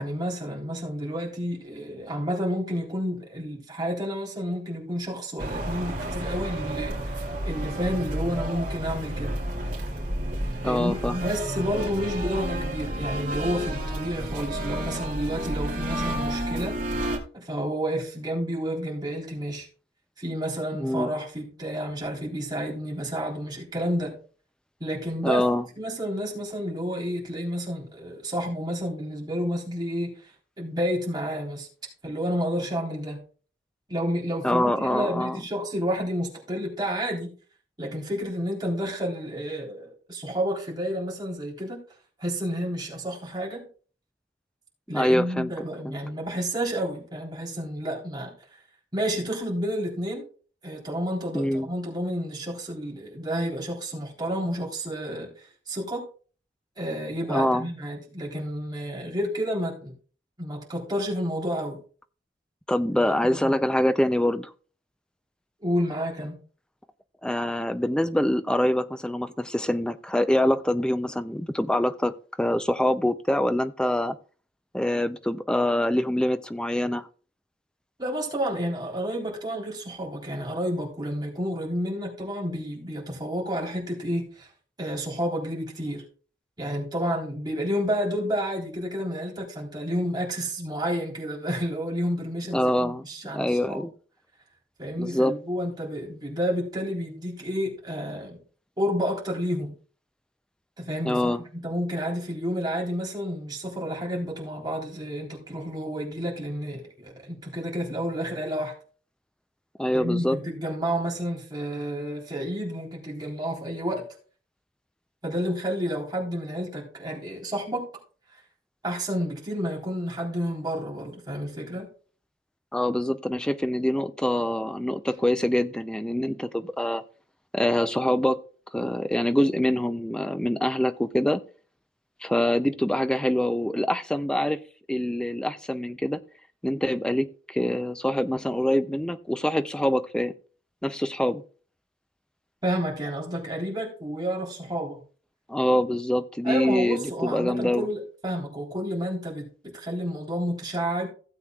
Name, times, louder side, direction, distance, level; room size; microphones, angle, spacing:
voice 1, 0.0-9.4 10.6-16.8 17.3-19.7 20.2-24.2 24.8-25.4 25.8-31.7 32.0-33.2 33.9-37.3 37.8-41.8 42.2-43.7 44.9-48.6 48.9-50.3 50.6-56.0 56.8-59.9 60.4-61.8 63.2-63.6 65.6-66.3 78.0-84.5 84.8-86.0 86.6-93.8 94.8-98.4 98.8-99.7 100.8-101.3 101.6-108.7 109.9-114.1 115.2-117.9 118.3-118.4 118.8-121.9 142.6-145.0 146.4-151.1, equal, 20° right, 3.6 m, -30 dB
sound 1, 5.4-17.2, right 1 dB, 45° right, 2.7 m, -31 dB
voice 2, 10.6-11.2 20.7-21.1 25.2-25.7 34.4-35.4 44.9-46.0 51.3-51.7 57.3-57.6 62.7-64.5 67.2-72.1 72.4-74.2 74.7-77.1 92.5-93.0 93.3-93.9 95.0-95.3 101.0-101.4 109.8-110.4 122.7-127.0 127.5-128.4 128.7-131.4 132.2-134.6 134.9-136.2 136.6-140.3 140.8-141.4 145.5-147.9, left 1 dB, 5° left, 0.4 m, -25 dB
16.0 x 8.0 x 2.3 m
head